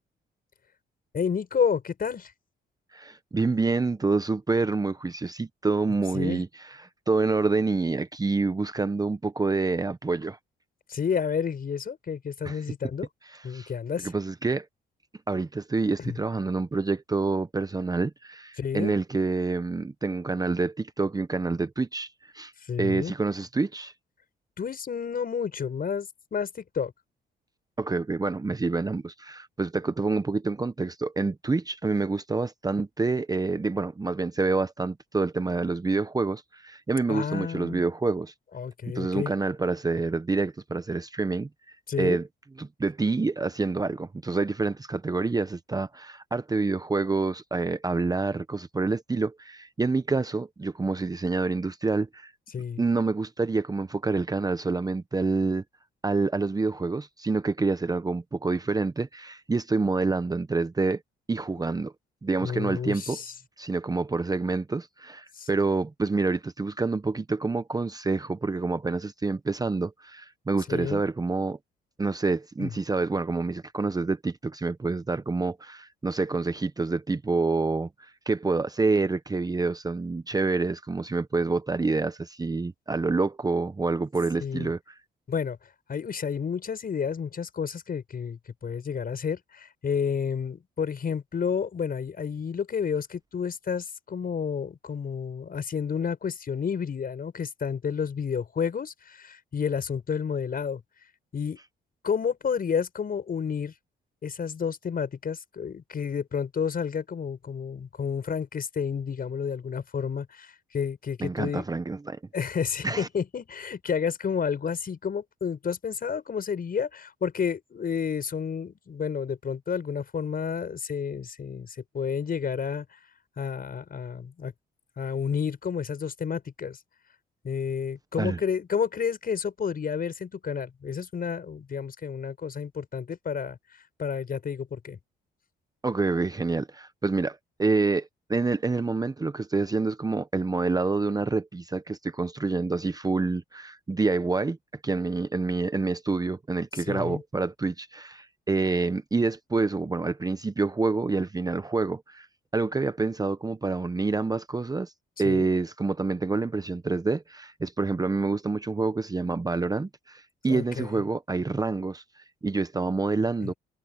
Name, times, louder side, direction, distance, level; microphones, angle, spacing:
voice 1, 1.1-2.3 6.1-6.4 10.9-13.1 13.4-14.1 16.0-16.2 18.6-18.9 22.6-23.1 24.6-26.9 37.1-37.8 38.5-39.3 41.9-42.2 52.5-52.8 62.4-63.3 65.4-65.5 70.7-71.0 72.6-72.7 84.4-84.7 85.3-85.6 85.9-100.8 101.3-101.6 102.0-103.7 104.2-111.6 112.3-123.0 123.4-124.5 125.0-126.8 127.4-133.6 134.0-135.0 146.7-147.2 155.2-155.5 160.4-161.0 163.4-163.5, left 6 dB, 45° left, 6.3 m, -30 dB
voice 2, 2.9-10.4 12.4-12.6 13.3-13.7 14.0-14.7 15.3-22.5 22.8-23.9 27.8-38.3 38.9-41.5 42.0-42.3 42.6-52.3 52.8-55.6 56.0-61.0 61.3-61.9 62.2-63.2 63.6-71.6 72.0-84.8 111.2-112.2 112.8-113.1 128.2-128.4 135.8-144.6 144.8-152.3 152.5-154.9 155.2-163.5, right 3 dB, 20° right, 0.8 m, -27 dB
cardioid pair, 90°, 20 cm